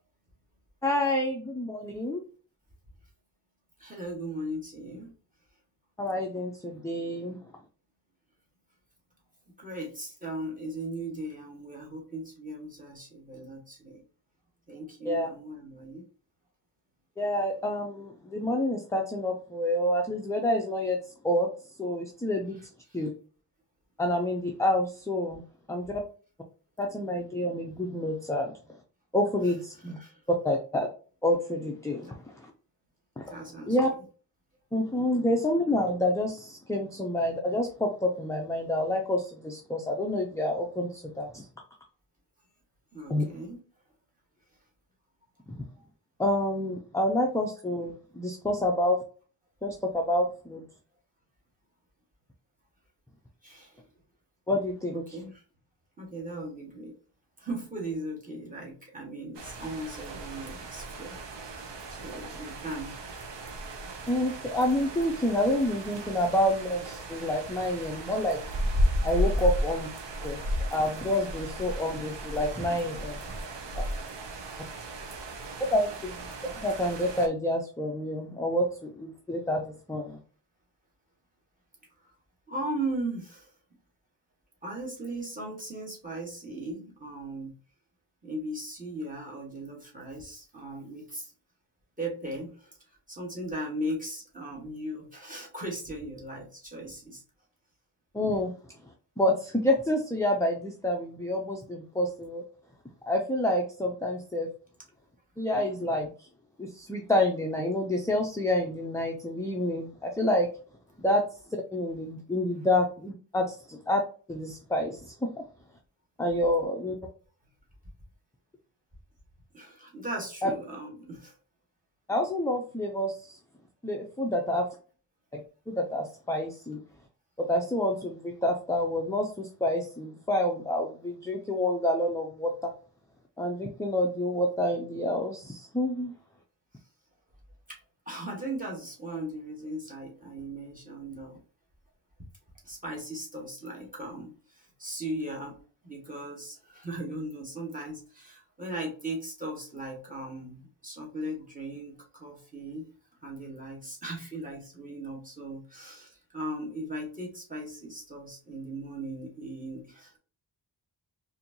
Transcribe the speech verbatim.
Hi, good morning. Hello, good morning to you. How are you doing today? Great. Um, it's a new day and we are hoping to be able to achieve a lot today. Thank you. Yeah, And what about you? yeah. Um, the morning is starting off well. At least the weather is not yet hot, so it's still a bit chill. And I'm in the house, so I'm just starting my day on a good note, and hopefully it's good like that all through the day. That sounds Yeah. good. Mm-hmm. There's something now that just came to mind. I just popped up in my mind. That I'd like us to discuss. I don't know if you are open to that. Okay. Um, I would like us to discuss about just talk about food. What do you think? Okay. Okay, that would be great. Food is okay. Like, I mean, it's almost everyone likes food. So we can. Mm, I've been thinking, I haven't been thinking about lunch till like nine a m. More like I woke up hungry. Because I've just been so hungry till like nine a m. What are you thinking? I can get ideas from you or what to eat later this morning. Um, Honestly, something spicy. Um, maybe suya or jollof rice. Um, with pepper. Something that makes um you question your life choices. Mm. But getting suya by this time will be almost impossible. I feel like sometimes sef, suya is like it's sweeter in the night. You know, they sell suya in the night, in the evening. I feel like that selling in the in the dark it adds to, adds to the spice. And your you know That's I, true. Um, I also love flavors fla- food that have like food that are spicy. But I still want to breathe afterward, not too spicy. Before I would, I would be drinking one gallon of water and drinking all the water in the house. I think that's one of the reasons I, I mentioned uh, spicy stuffs like um suya because I don't know sometimes when I take stuffs like um chocolate drink, coffee and the likes, I feel like throwing up. So um if I take spicy stuffs in the morning, it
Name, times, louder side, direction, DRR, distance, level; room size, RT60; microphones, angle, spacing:
voice 1, 0.8-2.2 6.0-7.4 15.1-15.3 17.2-21.0 21.2-21.5 21.8-22.6 22.9-23.1 24.0-25.4 25.7-26.0 26.8-28.5 29.1-30.0 30.3-30.9 31.2-32.0 32.4-32.5 33.2-33.3 33.7-33.9 34.7-41.4 43.1-43.3 46.2-49.0 49.6-50.6 54.5-55.0 64.1-68.4 69.0-69.9 70.2-70.4 70.7-73.2 75.7-80.2 98.1-98.5 99.2-102.4 103.1-104.5 105.4-106.3 106.6-110.5 111.0-111.2 111.5-114.0 114.3-115.3 116.2-117.0 120.4-120.5 122.1-123.4 123.8-124.7 125.3-125.4 125.7-126.8 127.4-132.7 133.4-136.1, left 1 dB, 10° left, 0 dB, 0.4 m, -28 dB
voice 2, 3.8-5.1 9.6-14.0 14.7-16.1 30.0-30.2 32.0-32.1 33.3-33.8 42.9-43.6 53.4-53.8 55.1-55.4 56.0-56.9 57.4-61.2 61.4-63.0 82.5-83.5 84.6-87.5 88.2-91.3 92.0-92.7 93.1-97.2 119.5-121.3 124.2-124.3 137.7-137.8 138.1-141.4 142.6-144.3 144.8-145.6 145.8-152.9 153.2-160.2, right 1 dB, 20° right, -2 dB, 1.3 m, -38 dB
sound 1, 59.3-77.3, equal, 70° right, 0.7 m, -34 dB
4.2 x 2.7 x 2.7 m, 0.38 s
wide cardioid pair, 170°, 43 cm